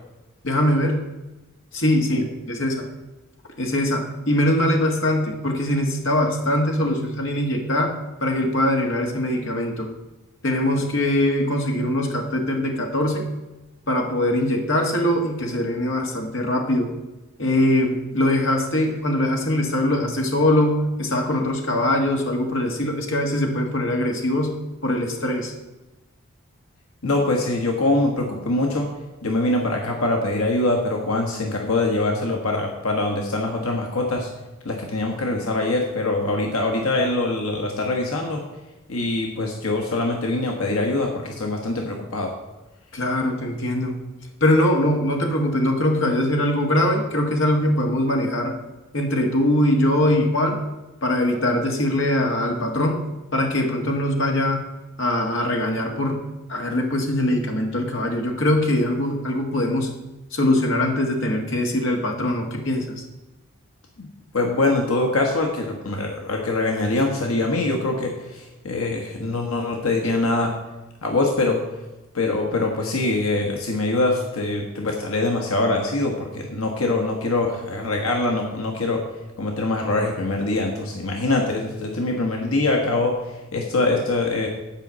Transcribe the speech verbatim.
Déjame ver. Sí, sí, es esa. Es esa. Y menos mal es bastante, porque se necesita bastante solución salina inyectada para que él pueda drenar ese medicamento. Tenemos que conseguir unos catéteres de catorce para poder inyectárselo y que se drene bastante rápido. Eh, lo dejaste, cuando lo dejaste en el establo, lo dejaste solo, estaba con otros caballos o algo por el estilo. Es que a veces se pueden poner agresivos por el estrés. No, pues sí, yo como me preocupé mucho, yo me vine para acá para pedir ayuda, pero Juan se encargó de llevárselo para, para donde están las otras mascotas, las que teníamos que revisar ayer, pero ahorita, ahorita él lo, lo, lo está revisando y pues yo solamente vine a pedir ayuda porque estoy bastante preocupado. Claro, te entiendo. Pero no, no, no te preocupes, no creo que vaya a ser algo grave, creo que es algo que podemos manejar entre tú y yo y Juan para evitar decirle a, al patrón, para que de pronto no nos vaya a, a regañar por haberle puesto ese medicamento al caballo. Yo creo que algo, algo podemos solucionar antes de tener que decirle al patrón, ¿o qué piensas? Pues bueno, en todo caso, al que, al que regañaríamos sería a mí. Yo creo que eh, no, no, no te diría nada a vos, pero... Pero, pero pues sí, eh, si me ayudas te, te estaré demasiado agradecido porque no quiero, no quiero regarla, no, no quiero cometer más errores el primer día. Entonces imagínate, este es mi primer día, acabo esto, esto, eh,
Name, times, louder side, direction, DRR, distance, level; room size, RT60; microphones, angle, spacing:
voice 1, 0.4-1.0 1.7-2.9 3.6-9.9 10.4-13.3 13.9-16.9 17.4-25.5 42.9-44.0 44.4-48.6 48.9-50.6 51.0-53.0 53.3-54.7 55.0-56.2 56.5-59.9 60.3-63.0, left 1 dB, 65° left, 1 dB, 1.7 m, -22 dB
voice 2, 27.0-28.9 29.2-34.3 34.6-38.4 38.9-42.3 64.0-64.1 64.3-70.5 71.0-71.6 72.1-79.0 79.4-83.1 83.5-84.5, left 2 dB, 85° left, 1 dB, 1.3 m, -23 dB
9.0 x 5.2 x 7.3 m, 1.1 s
head